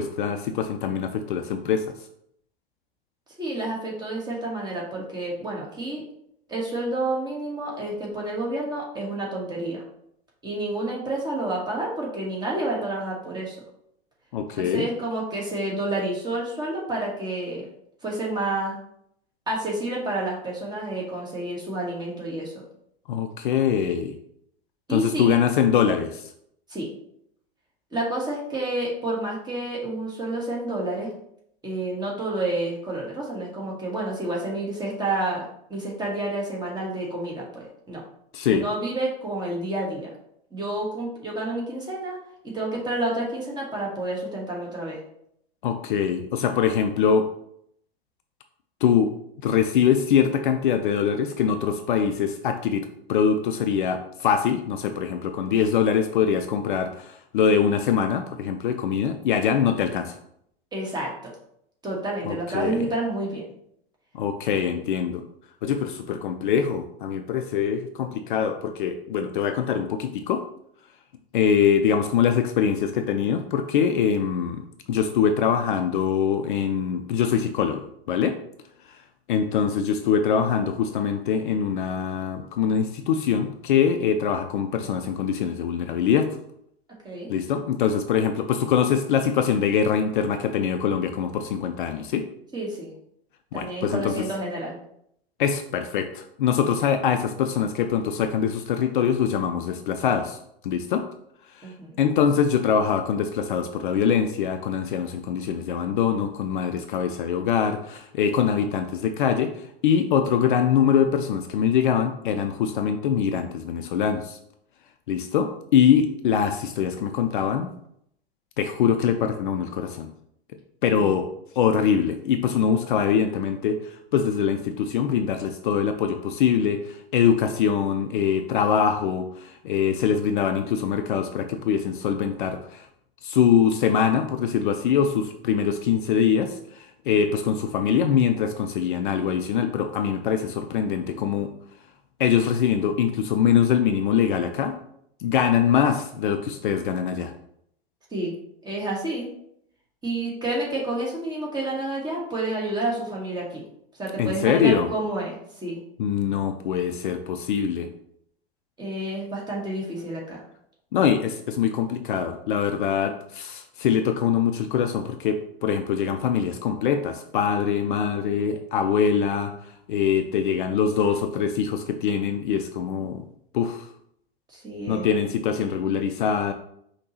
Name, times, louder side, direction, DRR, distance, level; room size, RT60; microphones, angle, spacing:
voice 1, 0.0-1.9 14.3-14.9 23.1-24.2 24.9-26.2 38.3-38.6 45.6-47.3 48.8-49.1 49.4-60.2 62.2-62.8 64.1-65.2 65.6-70.4 71.3-77.8 78.1-78.4 79.3-86.3 87.3-92.2 93.5-94.1 95.4-100.4 100.6-101.1 102.0-109.5 109.8-114.4 115.1-117.7 118.6-120.1 120.8-121.3 121.6-123.8 124.1-132.9 133.2-141.5 142.2-144.7 145.2-147.3 154.2-154.9 156.0-157.9 160.9-169.5 169.9-173.2 173.5-173.9 174.9-176.5, left 7 dB, 55° left, 7 dB, 0.4 m, -23 dB
voice 2, 3.4-6.0 6.5-9.8 10.4-13.6 14.5-17.6 18.0-18.8 19.5-22.5 24.9-25.4 26.7-26.9 27.9-31.1 31.6-35.4 35.7-38.0 38.5-40.1 40.5-42.2 42.4-45.0 60.7-61.1 61.8-63.4 87.0-87.3 92.5-92.9 93.5-94.8 101.6-101.9 120.9-121.1 148.1-148.3 148.6-149.3 150.0-153.6 154.0-155.8 158.8-160.4 174.5-175.0, right 2 dB, 15° right, -3 dB, 1.3 m, -29 dB
5.2 x 2.9 x 2.8 m, 0.73 s
figure-of-eight pair, 95°, 31 cm